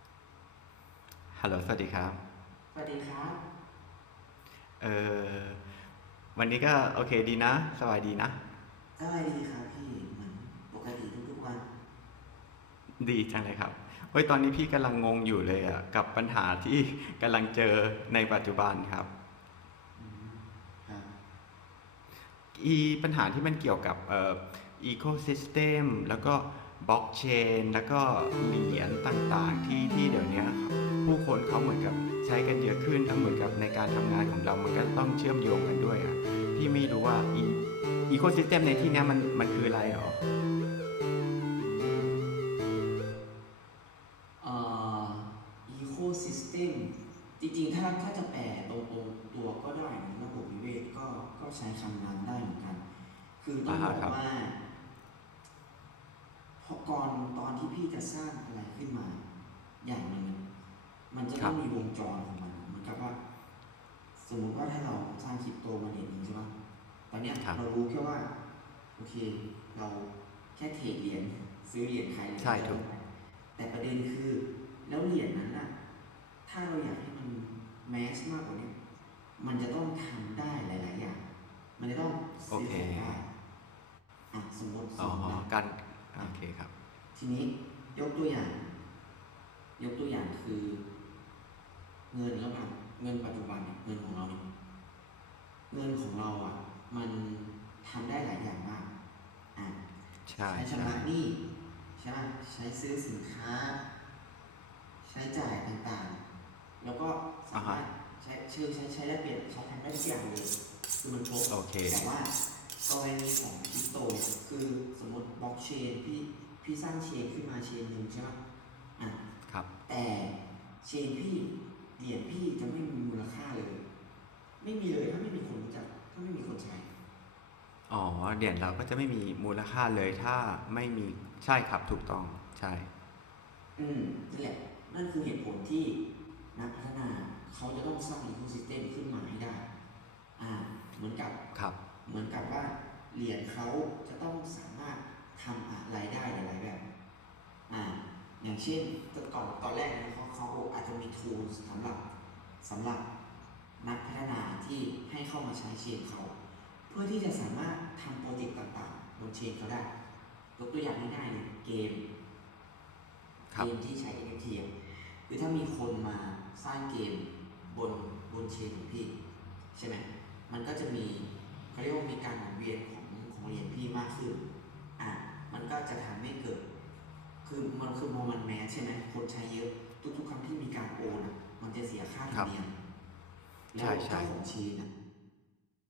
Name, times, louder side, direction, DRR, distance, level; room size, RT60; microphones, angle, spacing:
voice 1, 1.4-2.1 4.8-5.5 6.4-8.3 13.0-13.7 14.1-19.0 22.6-24.3 24.8-26.4 26.8-30.5 31.1-31.9 32.3-36.1 36.6-37.5 38.1-40.1 53.7-54.1 61.4-61.5 67.5-67.6 72.4-72.8 82.5-83.1 85.0-85.7 86.2-86.5 100.4-101.0 107.5-107.8 111.5-112.0 119.5-119.6 127.9-131.1 131.5-132.3 132.6-132.8 141.6-141.7 163.6-163.7 182.3-182.5 183.8-184.3, left 7 dB, 50° left, 10 dB, 0.5 m, -31 dB
voice 2, 2.7-3.4 9.0-11.7 20.0-20.4 20.8-21.1 41.6-42.1 44.4-45.3 45.7-46.9 47.4-54.6 56.6-59.2 59.8-60.3 61.1-63.2 64.2-66.5 67.1-68.3 69.0-69.4 69.7-70.1 70.6-74.4 74.8-75.7 76.5-77.6 77.9-78.7 79.4-81.3 81.8-83.2 84.3-85.4 86.2-86.4 87.1-87.5 87.9-88.6 89.8-90.8 92.1-94.4 95.7-96.6 96.9-97.5 97.8-98.8 99.6-101.4 102.0-103.8 105.0-106.2 106.8-107.9 108.2-110.5 111.0-111.5 111.9-112.3 112.9-116.3 116.6-118.4 119.0-119.2 119.9-120.3 120.8-121.5 122.0-123.8 124.6-125.9 126.1-126.8 133.8-134.6 134.9-136.0 136.5-139.7 140.4-140.7 141.0-141.4 142.1-142.8 143.1-145.0 145.4-146.8 147.7-148.0 148.4-152.0 152.6-153.1 153.8-159.9 160.6-162.0 163.6-167.2 167.7-169.1 169.7-170.0 170.5-171.3 171.7-174.4 175.0-175.2 175.5-176.6 177.4-179.7 180.0-181.3 181.6-182.7 183.7-184.9, equal, 50° right, -5 dB, 2.9 m, -38 dB
sound 1, 28.2-43.1, left 1 dB, 25° left, 1.1 m, -32 dB
Cutlery silverware, 109.9-110.6 110.8-114.6, right 6 dB, 80° right, 0.8 m, -35 dB
17.5 x 7.8 x 2.6 m, 1.3 s
wide cardioid pair, 180°, 38 cm